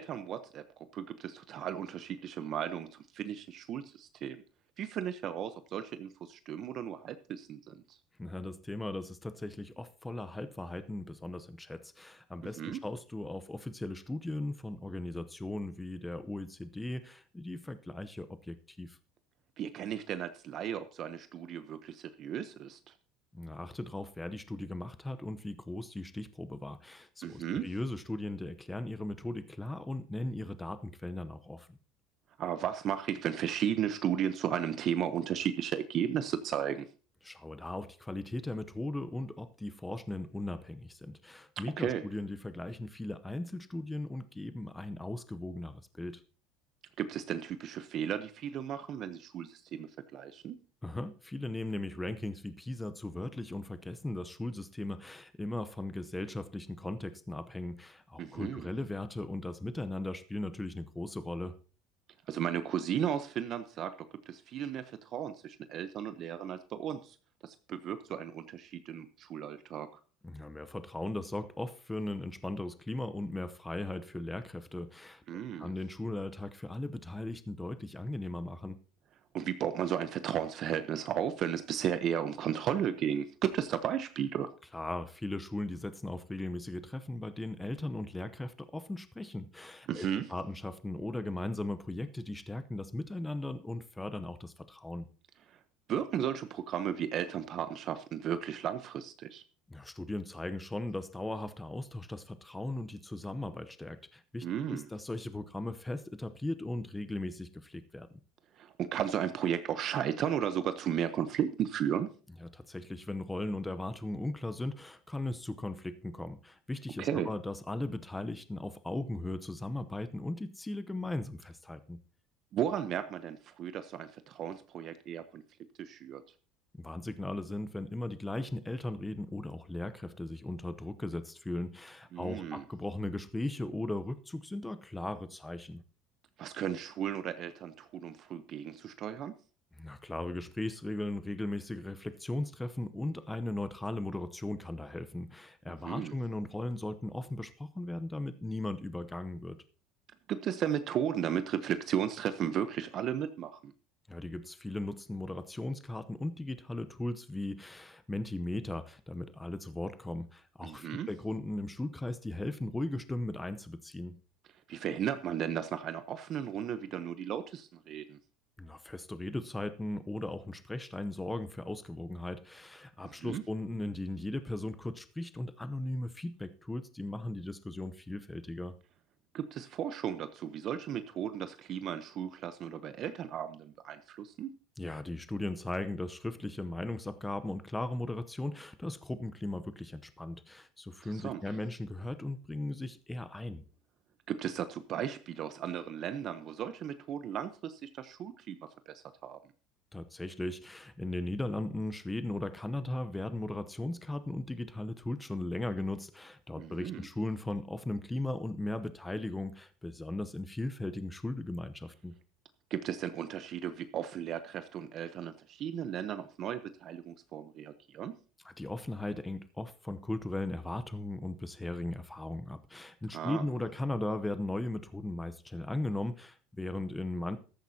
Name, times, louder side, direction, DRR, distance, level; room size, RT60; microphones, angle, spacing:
voice 1, 0.0-4.4 4.8-8.0 12.4-12.8 19.6-22.9 27.2-27.6 32.4-36.9 41.6-42.1 47.0-50.6 58.2-58.7 62.3-63.9 64.3-67.2 67.4-69.9 75.3-75.7 79.3-84.5 89.9-90.3 95.9-99.4 104.4-104.9 108.6-112.1 117.0-117.3 122.5-125.4 125.8-126.2 132.1-132.6 136.4-139.3 145.7-146.1 150.3-153.7 160.6-161.1 164.7-168.2 173.2-173.4 179.3-184.5 191.2-191.4 194.3-198.6 198.9-199.4 206.6-207.1 212.7-218.1 223.1-223.4, right 9 dB, 40° right, 11 dB, 0.8 m, -35 dB
voice 2, 8.2-19.0 23.3-31.8 37.2-46.2 50.8-61.5 70.2-78.8 84.7-95.1 99.7-108.1 112.4-122.0 126.8-135.8 139.8-149.6 154.1-164.2 168.6-178.7 184.8-193.6 199.9-212.1 218.4-227.4, left 2 dB, 10° left, 11 dB, 0.7 m, -38 dB
14.5 x 13.0 x 2.8 m, 0.37 s
cardioid pair, 145°, 0 cm